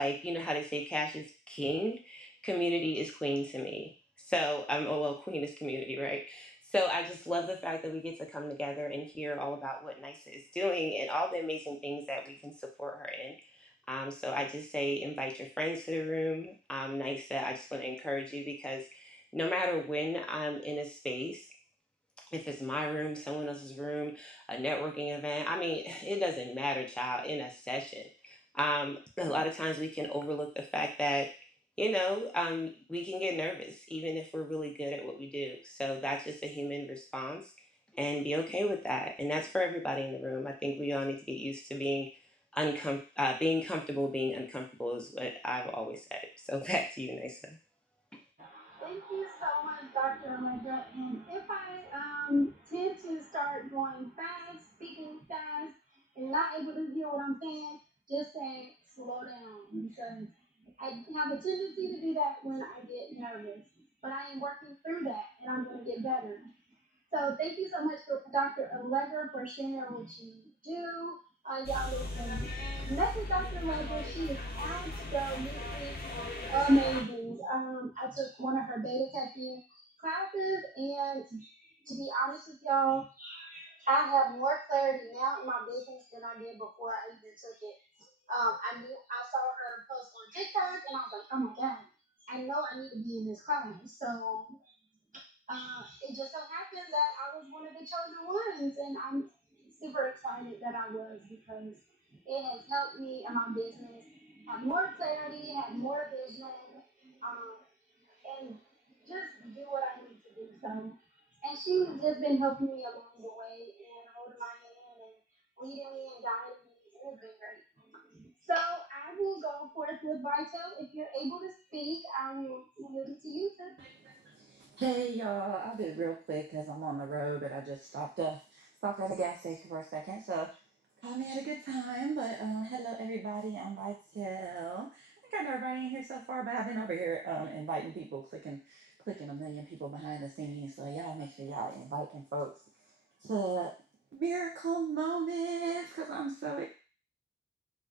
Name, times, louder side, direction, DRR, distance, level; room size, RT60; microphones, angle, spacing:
voice 1, 0.0-3.9 4.3-12.5 12.8-21.4 22.3-31.3 31.8-37.4 37.9-42.1 42.5-47.6, equal, 5° left, 1 dB, 0.5 m, -34 dB
voice 2, 48.4-55.7 56.2-57.8 58.1-58.7 59.0-60.3 60.8-63.6 64.0-66.5 67.1-71.1 71.4-72.5 72.8-75.9 76.5-87.7 88.3-91.8 92.3-94.4 95.5-99.3 99.8-101.8 102.3-107.6 108.2-108.6 109.0-110.9 111.4-115.1 115.6-117.6 118.1-123.7, right 2 dB, 40° right, -6 dB, 0.8 m, -35 dB
sound 1, 71.6-77.0, left 1 dB, 50° left, 0.6 m, -38 dB
voice 3, 123.8-130.6 131.0-142.5 142.8-142.9 143.2-143.7 144.1-146.6, right 4 dB, 65° right, -1 dB, 0.4 m, -36 dB
2.4 x 2.3 x 2.3 m, 0.34 s
wide cardioid pair, 50°, 20 cm